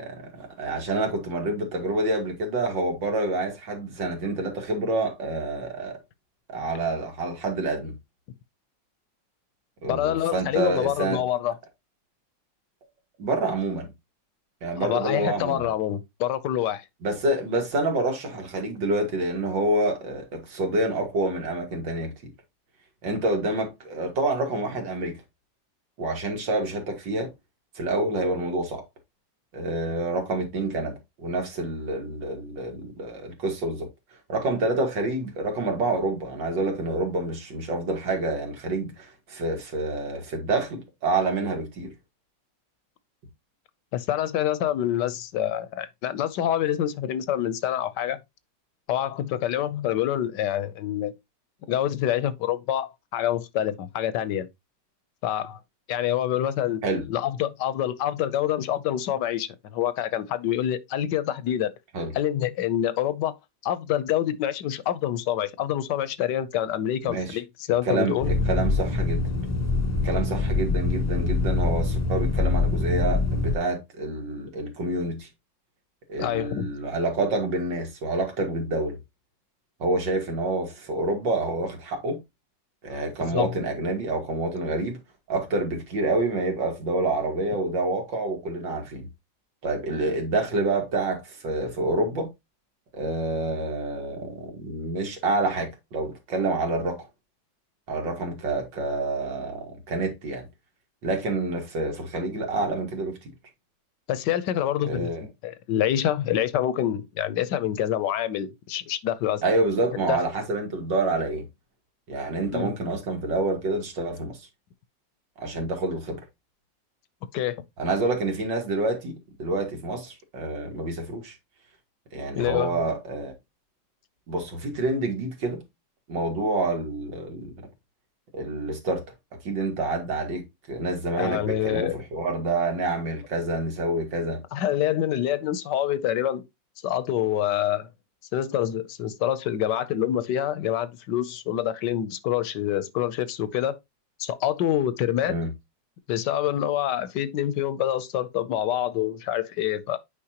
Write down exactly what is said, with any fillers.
آه، عشان انا كنت مريت بالتجربه دي قبل كده. هو بره بيبقى عايز حد سنتين ثلاثه خبره آه، على على الحد الادنى. بره ده اللي هو فانت الخليج ولا بره ان هو السنه بره؟ بره عموما، يعني بره بره ده اللي اي هو حته بره عموما. عموما، بره كل واحد. بس بس انا برشح الخليج دلوقتي لان هو آه، اقتصاديا اقوى من اماكن تانية كتير. انت قدامك آه، طبعا رقم واحد امريكا، وعشان تشتغل بشهادتك فيها في الاول هيبقى الموضوع صعب. آه، رقم اتنين كندا، ونفس ال ال ال ال القصة بالظبط. رقم ثلاثة الخليج. رقم أربعة أوروبا. أنا عايز أقول لك إن أوروبا مش مش أفضل حاجة، يعني الخليج في في في الدخل أعلى منها بكتير. بس انا سمعت مثلا من ناس، آه، ناس صحابي لسه مسافرين مثلا من سنه او حاجه. طبعا كنت بكلمهم كانوا بيقولوا ال- يعني ان جوده العيشه في اوروبا حاجه مختلفه وحاجه تانيه. ف يعني هو بيقول مثلا حلو. لا، افضل افضل افضل جوده مش افضل مستوى معيشه. يعني هو كان كان حد بيقول لي، قال لي كده تحديدا، حلو. قال لي ان ان اوروبا افضل جوده معيشه مش افضل مستوى معيشه. افضل مستوى معيشه تقريبا كان امريكا والخليج ماشي. زي ما انت الكلام بتقول. الكلام صح جدا. الكلام صح جدا جدا جدا. هو السؤال بيتكلم عن الجزئية بتاعت الكوميونتي، ايوه. علاقاتك بالناس وعلاقتك بالدولة. هو شايف إن هو في أوروبا هو واخد حقه آه، بالظبط. كمواطن أجنبي أو كمواطن غريب أكتر بكتير قوي ما يبقى في دولة عربية، وده واقع وكلنا عارفين. طيب ال- الدخل بقى بتاعك في في أوروبا آه، مش أعلى حاجة لو بتتكلم على الرقم، على الرقم ك ك كنت يعني. لكن في في الخليج لا، أعلى من كده بكتير. بس هي الفكره برضو في ال- آه، العيشه العيشه ممكن يعني نقيسها من كذا معامل، مش مش دخل بس. أيوه بالظبط. ما هو على الدخل. حسب أنت بتدور على إيه. يعني أنت مم. ممكن أصلا في الأول كده تشتغل في مصر عشان تاخد الخبرة. اوكي. انا عايز اقول لك ان في ناس دلوقتي دلوقتي في مصر آه، ما بيسافروش. يعني ليه هو بقى؟ آه، بص، هو في ترند جديد كده. موضوع ال- ال- الستارت اب. اكيد انت عدى عليك ناس زمايلك بيتكلموا في يعني الحوار ده، نعمل كذا نسوي كذا. ليا اتنين ليا اتنين صحابي تقريبا سقطوا آه، سمسترز سمسترات في الجامعات اللي هم فيها، جامعات بفلوس، هم داخلين بسكولارشيبس وكده. سقطوا ترمات امم. بسبب ان هو في اتنين فيهم بدأوا ستارت اب مع بعض ومش عارف ايه.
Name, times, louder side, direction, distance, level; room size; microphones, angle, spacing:
voice 1, 0.0-6.0 6.5-7.9 9.8-11.2 13.2-13.9 14.6-15.7 17.0-22.3 23.0-25.2 26.0-27.3 27.8-28.8 29.5-33.9 34.3-41.9 56.8-57.0 61.9-62.1 67.0-67.4 67.9-69.3 70.0-75.3 76.1-79.0 79.8-82.2 82.8-85.0 85.3-89.1 89.6-92.3 92.9-97.1 97.9-100.5 101.0-103.2 104.9-105.2 109.4-111.4 112.1-114.4 115.4-116.2 117.8-121.4 122.1-123.3 124.3-125.6 126.1-127.5 128.3-129.0 129.4-134.4 145.3-145.5, right 2 dB, 75° right, 2.6 m, -27 dB
voice 2, 9.9-11.5 14.8-16.8 43.9-48.2 48.9-51.1 51.7-54.5 55.2-55.6 55.9-56.8 57.1-61.7 62.1-63.4 63.6-68.4 76.2-76.7 83.3-83.5 104.1-109.4 110.1-110.2 112.5-112.7 117.3-117.6 122.3-122.7 131.2-132.0 134.5-136.4 136.8-137.9 138.3-143.8 144.2-145.4 146.1-150.0, left 11 dB, 75° left, 1.3 m, -26 dB
sound 1, 68.2-73.5, left 3 dB, 20° left, 0.4 m, -24 dB
8.6 x 5.0 x 2.9 m
omnidirectional pair, 2.0 m